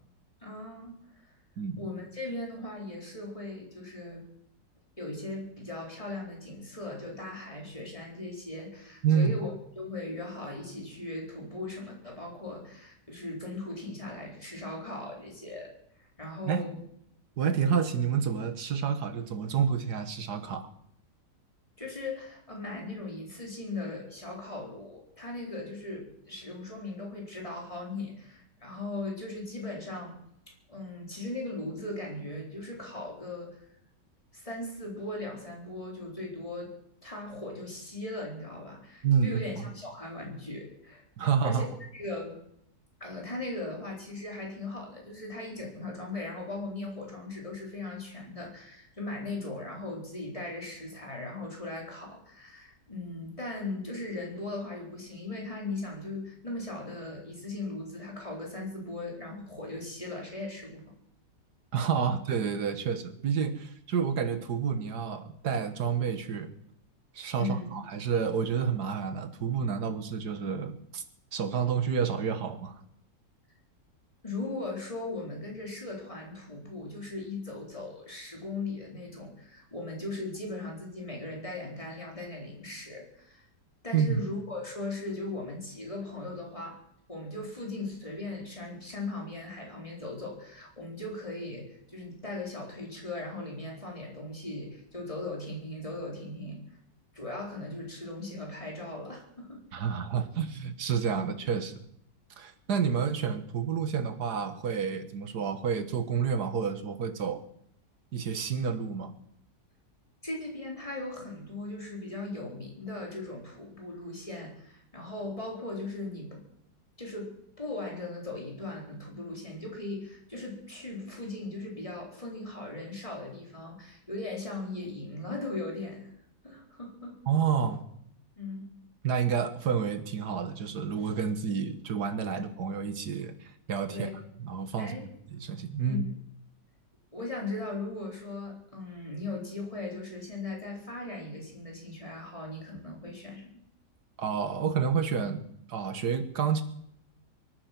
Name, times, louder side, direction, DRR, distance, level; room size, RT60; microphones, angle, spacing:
voice 1, 0.4-1.0 1.8-4.2 5.0-15.7 16.2-16.8 21.8-30.2 30.5-33.6 34.3-36.7 37.0-41.0 41.4-42.4 43.0-60.8 62.0-62.1 67.4-67.8 74.2-83.4 83.8-86.8 87.1-96.6 97.1-100.0 101.1-101.3 110.2-116.4 117.0-126.1 126.4-127.2 128.4-128.7 133.9-134.1 134.8-135.0 135.8-136.2 137.1-143.5, left 2 dB, 20° left, -1 dB, 4.3 m, -38 dB
voice 2, 1.6-1.9 9.0-9.3 16.5-16.7 17.4-20.7 39.0-39.4 41.2-41.7 61.7-66.5 67.1-71.0 71.3-72.8 83.9-84.2 99.7-101.8 102.4-107.4 108.1-109.1 127.3-127.8 129.0-133.3 133.7-134.1 134.4-135.0 135.3-136.1 144.2-145.4 145.7-146.6, right 7 dB, 65° right, 9 dB, 1.9 m, -29 dB
23.5 x 9.8 x 6.1 m, 0.72 s
omnidirectional pair, 1.9 m